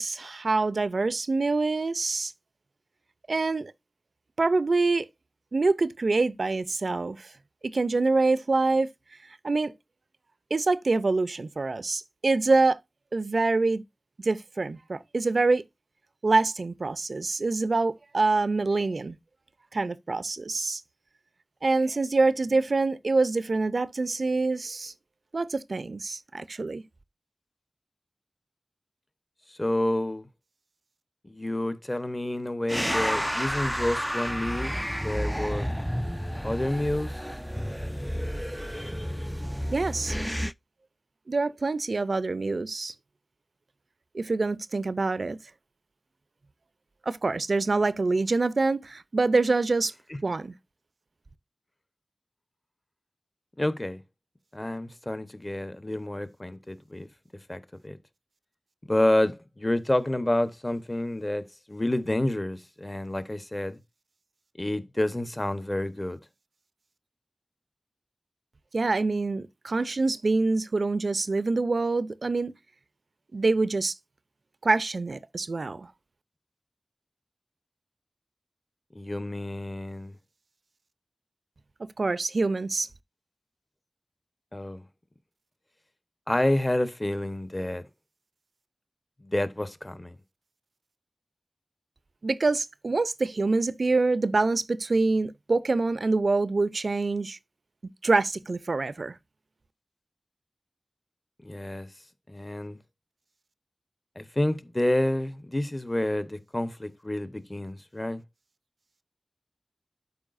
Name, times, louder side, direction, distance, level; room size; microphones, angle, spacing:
voice 1, 0.0-2.3 3.3-3.7 4.4-5.1 5.5-7.3 7.6-8.9 9.4-9.7 10.5-12.8 13.1-13.8 14.2-15.6 16.2-19.2 19.7-20.8 21.6-24.9 25.3-26.8 39.7-40.2 41.3-42.9 44.1-45.4 47.1-49.9 50.2-50.5 68.7-72.5 73.3-74.0 74.6-75.9 81.8-82.9 92.2-97.4 98.0-99.1, right 3 dB, 75° right, 0.5 m, -25 dB
voice 2, 29.6-30.3 31.2-34.8 35.0-35.7 36.4-37.2 50.1-50.2 53.6-54.0 54.5-57.1 57.5-58.0 58.9-63.8 64.6-66.2 78.9-80.1 84.5-84.8 86.3-87.8 89.2-90.1 101.4-101.9 102.3-102.8 104.2-108.2, left 1 dB, 25° left, 1.0 m, -29 dB
sound 1, 32.7-40.5, equal, ahead, 0.3 m, -31 dB
12.0 x 4.7 x 2.5 m
wide cardioid pair, 60°, 0 cm